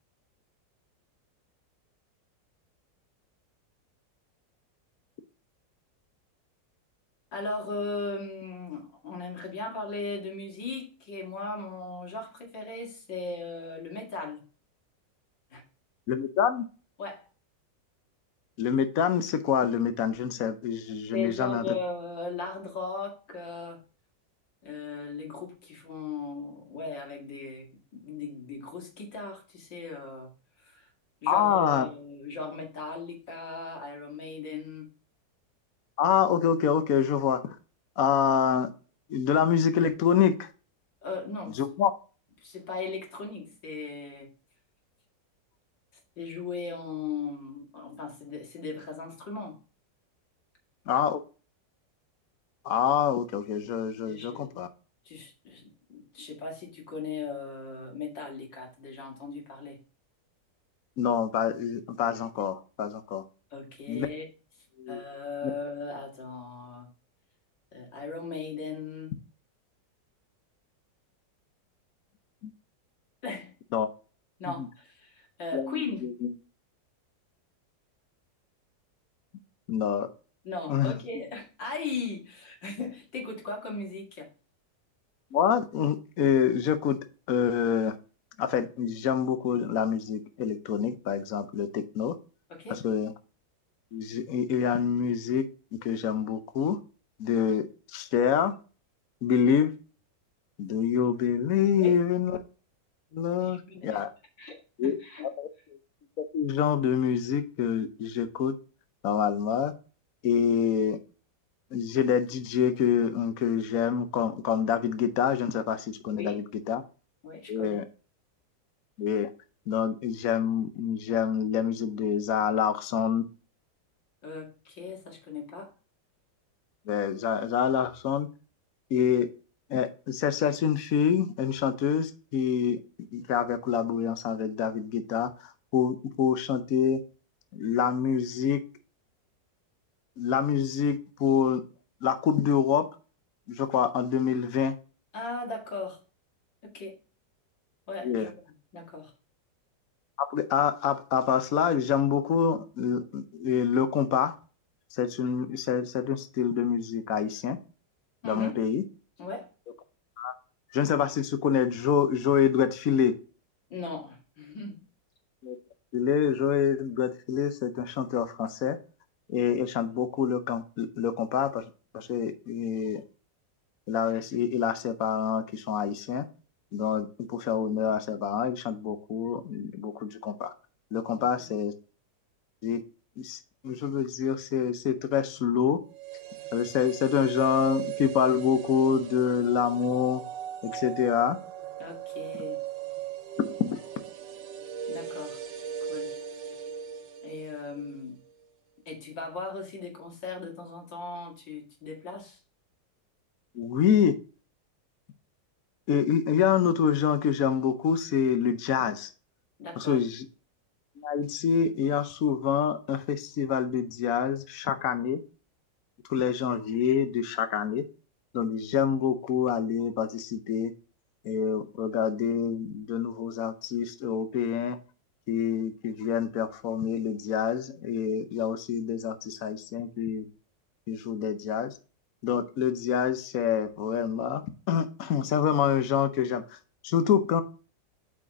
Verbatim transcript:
Alors, hem, on aimerait bien parler de musique et moi, mon genre préféré, c'est, heu, le métal. Le métal? Ouais, Le métal, c'est quoi le métal? Je ne sais, je, je n'ai c'est jamais genre, entendu. heu, l'hard rock, heu heu, les groupes qui font ouais, avec des des des grosses guitares, tu sais, heu, genre, Ah, heu, genre Metallica, Iron Maiden. ah, ok, ok, ok, je vois. Euh, de la musique électronique, Heu, non, je c crois. c'est pas électronique, c'est c'est joué en enfin, c'est des c'est des vrais instruments. Ah, o- ah, ok, ok, je, je, je Je comprends. tu je sais pas si tu connais, heu, Metallica, tu as déjà entendu parler? Non, pas, pas encore, pas encore. OK, Mais, heu, attends, heu, Iron Maiden. non. Non, heu, Queen? Non. Non, OK. Aïe! Tu quoi comme musique? Moi, mm, euh, j'écoute, euh, en fait, j'aime beaucoup la musique électronique, par exemple le techno, parce OK, que j- il y a une musique que j'aime beaucoup de Cher, Believe. Do you oui, believe in love? je connais. Yeah. C'est le genre de musique que j'écoute normalement. Et j'ai des D J que, que j'aime, comme, comme David Guetta. Je ne sais pas si tu connais David Oui, Guetta. oui, je Et, connais. et donc, j'aime, j'aime la musique de Zara Larsson. OK, ça je connais pas. de Zara Zara Larsson. Et euh, c'est c'est une fille, une chanteuse qui, qui avait collaboré ensemble avec David Guetta pour, pour chanter la musique, la musique pour la Coupe d'Europe, je crois, en deux mille vingt. Ah d'accord, OK, ouais, je Yeah. vois, d'accord. Après, à, à, à part cela, j'aime beaucoup le, le compas. C'est une, c'est, c'est un style de musique haïtien dans mon Mmh. pays. Ouais. Je ne sais pas si tu connais Joe, Joe Edouard Filet. Non. Filet, Joe Edouard Filet, c'est un chanteur français et il chante beaucoup le, camp- le compas parce, parce qu'il il a, il a ses parents qui sont haïtiens. Donc, pour faire honneur à ses parents, il chante beaucoup, beaucoup du compas. Le compas, c'est, c'est- je veux dire, c'est c'est très slow. Euh, C'est c'est un genre qui parle beaucoup de l'amour, et cetera. OK, d'accord, cool. Et, euh, et tu vas voir aussi des concerts de temps en temps, tu, tu te déplaces? Oui, et il y a un autre genre que j'aime beaucoup, c'est le jazz. Parce que D'accord. j- en Haïti, il y a souvent un festival de jazz chaque année, tous les janvier de chaque année. Donc, j'aime beaucoup aller participer et regarder de nouveaux artistes européens qui, qui viennent performer le jazz. Et il y a aussi des artistes haïtiens qui, qui jouent des jazz. Donc, le jazz, c'est vraiment, c'est vraiment un genre que j'aime. Surtout quand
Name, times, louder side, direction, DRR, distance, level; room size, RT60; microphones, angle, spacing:
voice 1, 7.3-14.4 15.5-15.6 17.0-17.2 21.1-23.8 24.6-30.3 30.6-30.9 31.2-34.9 41.0-41.6 42.4-44.3 46.2-49.6 54.1-54.5 55.0-59.8 63.5-64.3 64.9-66.9 67.7-69.2 73.2-73.5 74.4-76.0 80.4-84.3 92.5-92.8 101.8-102.0 103.4-104.0 104.4-104.6 104.8-105.3 116.1-116.4 117.2-117.8 124.2-125.7 145.1-146.0 146.6-146.9 147.9-148.3 148.7-149.1 158.2-158.6 159.2-159.5 163.7-164.8 181.1-181.5 191.8-192.6 194.9-195.4 195.9-196.1 197.2-198.2 198.9-202.4 209.6-210.0, left 4 dB, 85° left, 1 dB, 2.7 m, -38 dB
voice 2, 16.1-16.6 18.6-21.6 31.3-31.9 36.0-37.6 38.0-38.7 39.1-40.5 41.6-41.9 50.9-51.2 52.6-54.7 61.0-63.2 63.9-64.1 64.8-65.0 72.4-72.5 73.7-73.9 74.6-74.7 75.5-76.3 79.7-80.1 80.7-80.9 85.3-87.0 87.3-88.0 88.4-92.2 92.8-93.1 93.9-95.5 95.8-96.8 97.2-98.5 99.2-99.7 100.6-102.4 103.1-104.1 104.8-105.0 105.4-105.5 106.2-108.5 109.0-109.7 110.2-111.0 111.7-116.8 117.5-117.8 119.0-119.3 119.7-123.2 126.9-128.3 128.9-129.3 129.7-132.8 133.1-137.0 137.5-138.6 140.2-141.6 142.0-142.9 143.5-144.7 148.0-148.3 150.2-154.3 154.9-157.6 158.2-158.8 160.2-160.3 160.7-163.1 165.4-165.6 165.9-168.8 169.3-171.6 171.9-173.0 173.9-176.2 176.7-180.5 180.9-181.7 182.6-182.8 183.2-185.8 186.5-190.2 190.6-191.4 193.6-193.8 203.5-204.1 205.9-209.1 209.8-210.2 211.0-215.2 216.1-217.8 218.3-220.7 221.2-224.8 225.3-230.2 230.9-231.7 232.2-236.4 236.8-237.4, left 8 dB, 60° left, 9 dB, 1.0 m, -26 dB
sound 1, 185.9-198.0 198.3-198.4, right 10 dB, 75° right, 1.5 m, -38 dB
8.0 x 5.1 x 3.6 m, 0.35 s
omnidirectional pair, 1.9 m